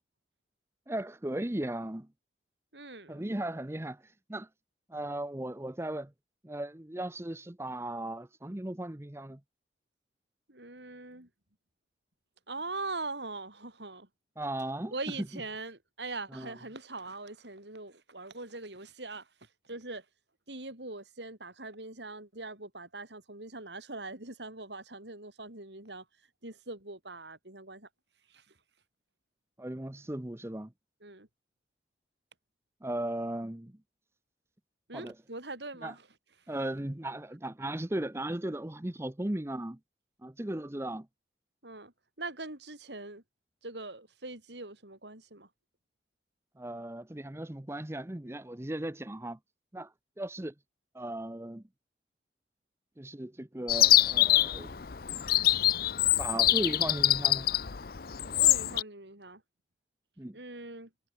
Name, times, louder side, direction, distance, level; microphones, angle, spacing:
voice 1, 0.9-2.1 3.1-4.5 4.9-6.1 6.4-9.4 14.4-14.9 16.3-16.5 29.6-30.7 32.8-33.7 34.9-35.1 35.8-35.9 36.5-39.8 40.2-41.1 46.6-49.4 49.7-50.5 50.9-51.6 53.0-54.7 56.2-57.5 60.2-60.4, right 1 dB, 15° right, 0.7 m, -37 dB
voice 2, 2.7-3.2 10.5-11.3 12.5-14.1 14.9-20.1 20.5-26.1 26.4-27.9 28.3-28.4 31.0-31.3 34.9-36.1 41.6-41.9 42.2-43.2 43.6-45.5 58.3-59.4 60.3-60.9, right 3 dB, 85° right, 7.2 m, -42 dB
Chirp tweet, 53.7-58.8, left 14 dB, 55° left, 0.6 m, -25 dB
head